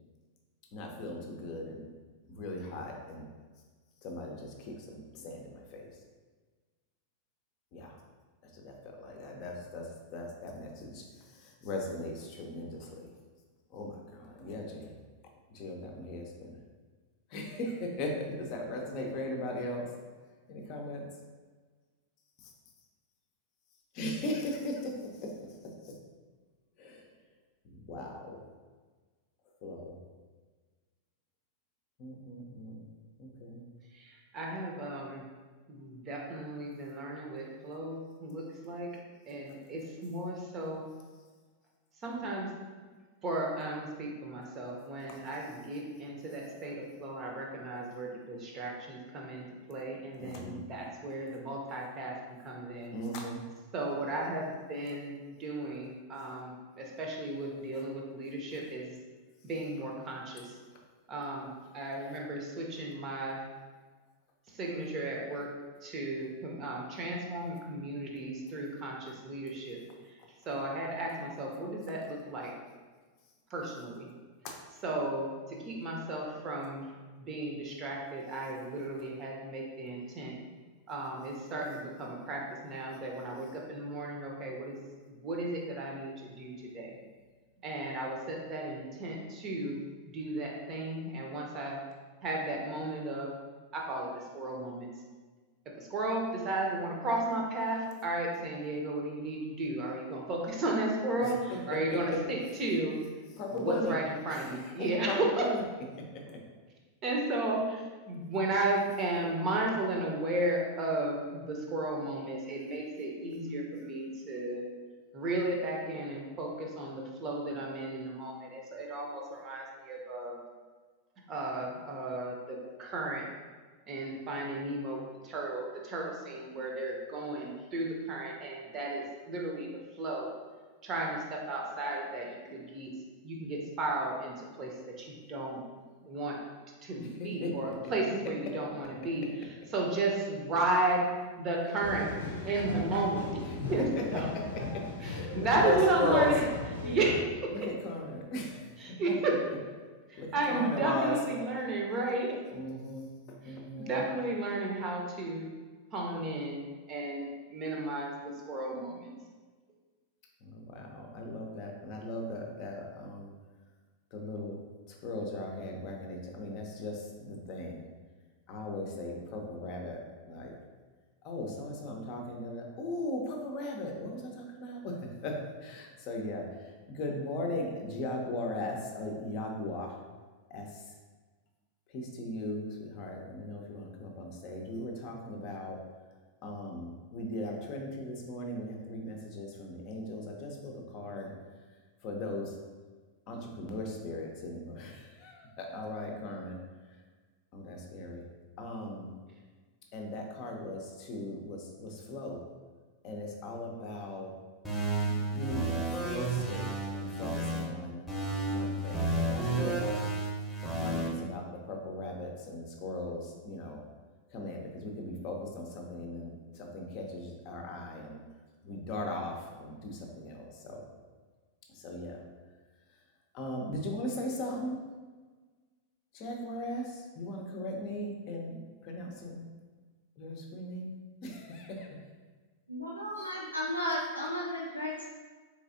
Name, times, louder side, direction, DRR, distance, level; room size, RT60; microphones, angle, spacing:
voice 1, 0.7-1.9 2.3-3.3 4.0-6.0 7.7-7.9 8.6-13.1 13.7-15.0 15.5-16.6 17.3-19.9 20.5-21.0 22.4-22.5 24.0-26.0 26.8-27.1 27.6-28.4 29.6-30.0 32.0-32.9 33.2-33.6 45.1-45.2 50.2-50.6 52.9-53.4 74.4-74.6 101.2-102.2 103.4-104.0 104.3-105.6 106.1-106.4 137.0-137.5 142.7-143.0 143.4-143.6 143.9-144.0 145.0-146.3 147.5-148.7 149.1-149.2 150.2-151.2 152.5-154.0 160.4-163.3 164.1-164.6 164.9-167.8 168.5-170.5 171.2-180.0 180.5-180.9 181.9-185.8 186.4-191.3 192.0-192.6 193.3-196.6 197.5-198.2 198.6-199.1 199.9-202.4 203.0-204.3 205.0-208.0 208.5-210.0 210.6-213.8 214.3-218.2 218.6-220.8 221.7-222.2 223.3-224.8 226.1-228.6 228.8-229.4 230.2-230.9 231.2-231.9, left 1 dB, 40° left, 1 dB, 0.6 m, -38 dB
voice 2, 33.9-35.2 35.7-38.9 39.3-40.9 42.0-42.5 43.2-53.0 53.7-58.9 59.4-60.6 61.1-63.5 64.5-65.5 65.8-70.2 70.5-72.5 73.5-74.1 74.8-76.9 77.2-80.4 80.9-84.8 85.1-87.0 87.6-89.8 90.1-91.8 92.2-93.3 93.7-94.9 95.8-103.0 103.5-105.5 107.0-114.6 115.1-120.4 121.3-123.3 123.9-130.3 130.8-132.9 133.2-135.6 136.0-136.4 136.8-141.1 141.4-142.1 142.4-144.6 145.0-146.5 146.8-147.7 148.8-149.4 150.1-152.4 153.4-155.5 155.9-159.1, right 2 dB, 30° right, -1 dB, 0.7 m, -34 dB
sound 1, 141.8-147.2, left 2 dB, 75° left, 0.7 m, -37 dB
sound 2, 204.6-207.7 208.1-211.1, right 2 dB, 10° left, 0.9 m, -32 dB
voice 3, 232.7-235.0, left 1 dB, 85° right, -5 dB, 0.4 m, -34 dB
4.0 x 3.0 x 2.6 m, 1.4 s
figure-of-eight pair, 90°, 0 cm